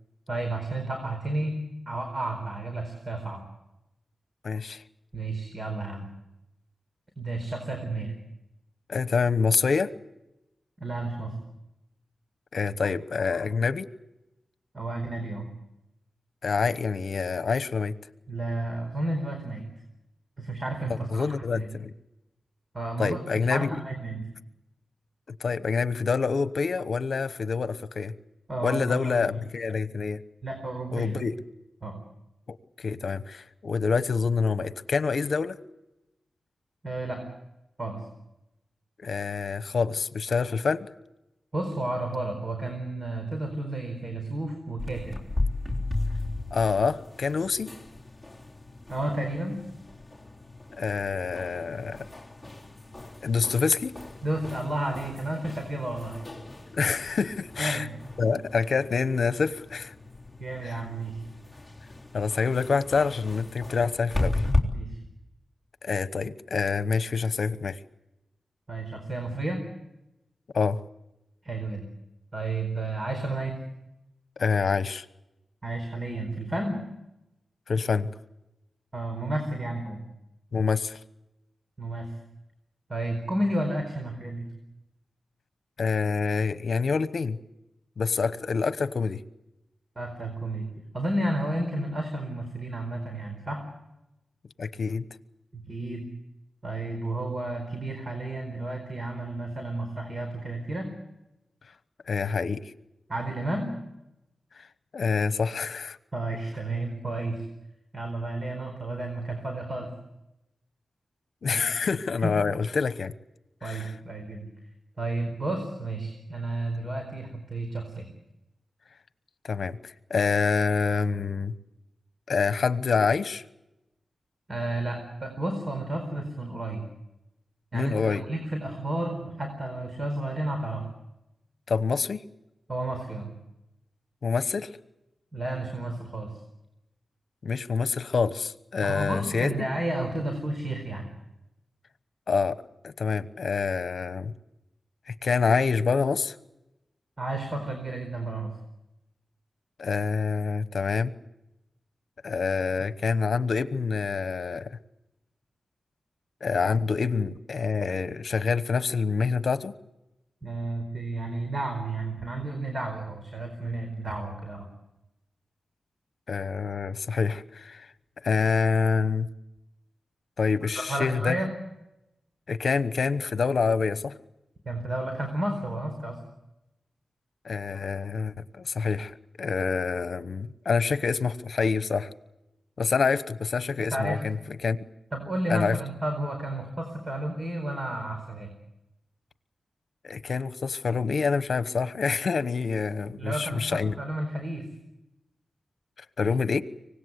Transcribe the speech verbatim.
طيب عشان انت وقعتني اوقعك بقى، اجيب لك شخصية صعبة. ماشي. ماشي يلا يا عم. ده الشخصية في دماغي. آه تمام، مصرية. لا مش مصري. آه طيب، آه أجنبي. هو أجنبي أهو. آه عاي... يعني آه عايش ولا ميت؟ لا أظن دلوقتي ميت، بس مش عارف امتى أظن الصراحة دلوقتي ازاي. ميت. طيب فمظن مش عارف أجنبي. معناه ميت. طيب أجنبي في دولة أوروبية ولا في دول أفريقية اه ولا دولة أوروبية. أمريكية لاتينية؟ لا أوروبية. أوروبية. اه. أوكي تمام. ودلوقتي تظن إن هو ميت، كان رئيس دولة؟ آه، لا خالص. آه خالص، بيشتغل في الفن؟ بص هو عرفها لك، هو كان آه، تقدر تقول زي فيلسوف وكاتب. آه كان روسي؟ اه تقريبا. آه دوستويفسكي؟ دوس الله عليك، انا قلت مش هتجيبها والله. جامد. أنا كده اتنين صفر. جامد يا عم ماشي. خلاص هجيب لك واحد سهل عشان انت جبت لي واحد سهل في الأول. ماشي. آه طيب، آه ماشي، في شخصية في دماغي. طيب شخصية مصرية. اه. حلو جدا. طيب آه، عايش ولا ميت؟ آه، عايش. عايش حاليا في الفن. في الفن. اه ممثل يعني هو. ممثل. ممثل. طيب كوميدي ولا اكشن الحاجات دي؟ آه يعني هو الاتنين، بس أكتر الأكتر كوميدي. اكتر كوميدي اظن، يعني هو يمكن من اشهر الممثلين عامة يعني صح؟ أكيد. اكيد. طيب وهو كبير حاليا دلوقتي، عمل مثلا مسرحيات وكده كتيرة. آه حقيقي. عادل امام. آه صح. طيب تمام كويس. يلا بقى ليا نقطة بدل ما كانت فاضية خالص. أنا قلت لك يعني. كويس كويس جدا. طيب بص ماشي، أنا دلوقتي حطيت شخصية. تمام. آم، آه حد عايش. آه لا بص هو متوفى بس من قريب. يعني من أنت لو قريب. ليك في الأخبار حتى لو شوية صغيرين هتعرفه. طب مصري. هو مصري أهو. ممثل. لا مش ممثل خالص. مش ممثل خالص، هو آه بص كان سياسي. داعية أو تقدر تقول شيخ يعني. اه تمام. آه كان عايش برا مصر. عاش فترة كبيرة جدا برا مصر. آه تمام. آه كان عنده ابن آه آه عنده ابن آه شغال في نفس المهنة بتاعته. آه، في يعني دعوة، يعني كان عنده ابن دعوة، هو شغال في منهج دعوة كده أهو. آه صحيح. آه طيب أقربها لك الشيخ ده شوية. كان كان في دولة عربية صح؟ كان في دولة، كان في مصر، هو مصر أصلا. آه صحيح. آه أنا مش فاكر اسمه حقيقي بصراحة، بس أنا عرفته، بس أنا مش فاكر أنت اسمه، هو عارف. كان كان طب قول لي أنا عرفته. مثلا، طب هو كان مختص في علوم إيه وأنا هحسبها لك. كان مختص في علوم إيه؟ أنا مش عارف صح. يعني آه اللي هو مش كان مش مختص في عارف. علوم الحديث. علوم الإيه؟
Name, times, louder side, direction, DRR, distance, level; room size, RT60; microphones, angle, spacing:
voice 1, 0.3-1.6 1.9-3.4 5.1-6.1 7.2-8.1 10.8-11.3 14.7-15.5 18.3-19.7 20.4-21.6 22.7-23.2 23.5-24.2 28.5-29.3 30.4-31.2 31.8-32.0 36.8-37.2 37.8-38.0 41.5-45.1 48.9-49.6 54.2-56.2 57.6-57.9 60.4-61.2 64.7-65.0 68.7-69.6 71.4-71.9 72.3-73.6 75.6-76.8 78.9-80.0 81.8-82.1 82.9-84.5 90.0-90.7 90.9-93.6 95.5-96.1 96.6-100.9 103.1-103.7 106.1-107.4 107.9-109.9 111.5-111.6 112.2-112.3 113.6-114.4 115.0-118.1 124.5-126.9 127.7-130.9 132.7-133.3 135.3-136.3 138.8-141.1 147.2-148.5 160.4-164.7 170.7-171.5 174.7-176.2 183.9-184.2 185.1-188.5 193.2-194.7 196.2-196.3, right 2 dB, 35° right, 4 dB, 4.5 m, -32 dB
voice 2, 4.4-4.8 8.9-9.9 12.5-13.9 16.4-17.9 21.1-21.9 23.0-23.7 25.4-28.1 28.6-30.2 30.9-31.4 32.5-35.6 39.0-40.9 46.5-47.7 50.8-52.0 53.2-54.0 56.7-57.9 58.2-59.9 60.6-60.8 62.1-64.4 65.8-67.8 70.5-70.8 74.4-75.0 77.7-78.1 80.5-81.0 85.8-87.4 88.0-89.2 94.6-95.1 102.1-102.7 104.9-106.0 111.4-113.1 113.6-113.9 119.4-121.5 122.3-123.4 127.7-128.2 131.7-132.2 134.2-134.7 137.4-139.5 142.3-142.6 142.8-144.3 145.1-146.3 149.8-151.1 152.2-154.7 156.4-159.8 166.3-167.9 168.2-169.3 170.4-171.4 172.5-174.1 177.4-179.1 179.4-182.1 182.8-184.4 184.6-184.8 185.5-185.8 190.0-193.9 196.2-196.6, left 5 dB, 70° left, 14 dB, 1.0 m, -26 dB
sound 1, 44.8-64.6, left 2 dB, 5° left, 3.6 m, -35 dB
25.0 x 19.0 x 8.2 m, 0.92 s
wide cardioid pair, 85°, 0 cm